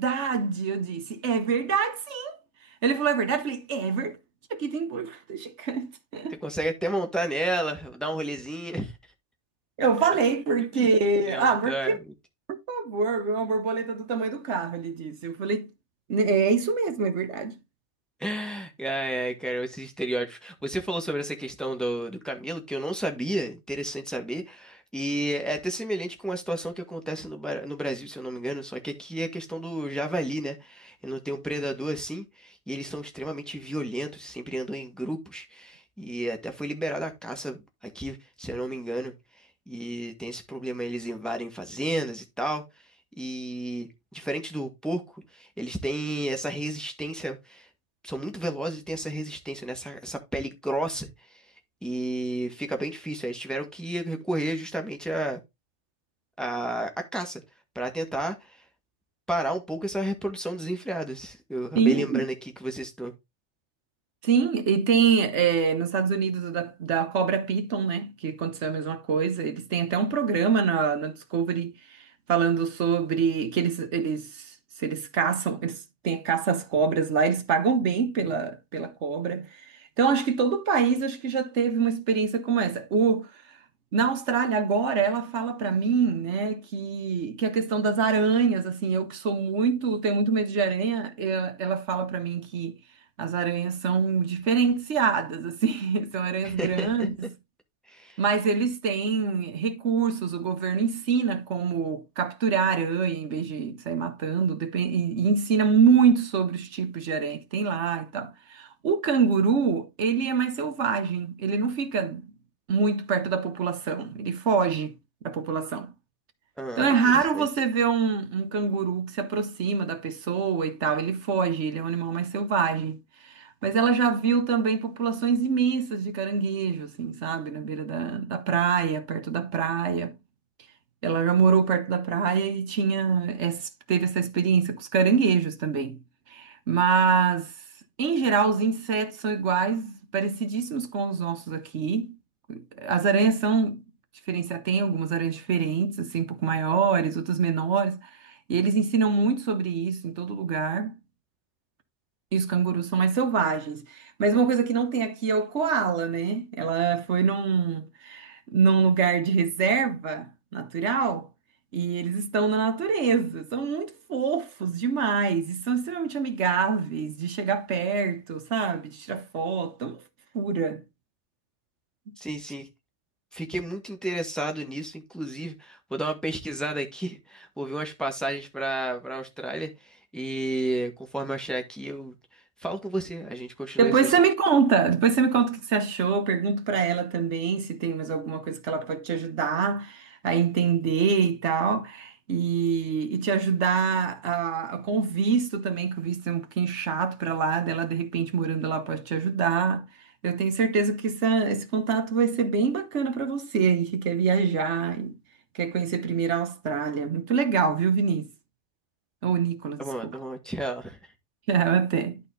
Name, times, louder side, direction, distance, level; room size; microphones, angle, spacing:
voice 1, 0.0-2.4 2.8-4.2 4.5-6.3 9.8-12.0 12.5-15.7 16.1-17.6 61.7-62.2 64.2-71.7 72.3-74.5 74.8-75.8 76.0-79.5 80.0-83.3 83.9-92.8 93.2-97.3 98.2-112.2 112.7-114.9 115.2-115.9 116.8-123.0 123.2-130.1 131.0-136.0 136.3-137.5 138.0-142.1 142.5-143.8 144.3-150.9 152.3-161.3 161.7-170.0 170.3-170.8 183.8-199.9 200.2-205.1 205.5-208.3 209.2-210.2 211.5-212.2, right 6 dB, 85° right, 1.3 m, -25 dB
voice 2, 6.3-8.9 10.7-10.9 11.3-12.0 18.2-39.1 39.7-42.6 43.1-47.7 48.0-51.1 51.8-55.4 56.4-57.4 57.7-58.5 59.3-63.1 96.4-97.1 97.9-98.2 116.6-116.9 117.3-117.4 172.2-172.7 173.3-182.2 182.6-183.9 209.8-211.0, right 1 dB, ahead, 1.6 m, -32 dB
11.5 x 4.1 x 3.9 m
omnidirectional pair, 1.2 m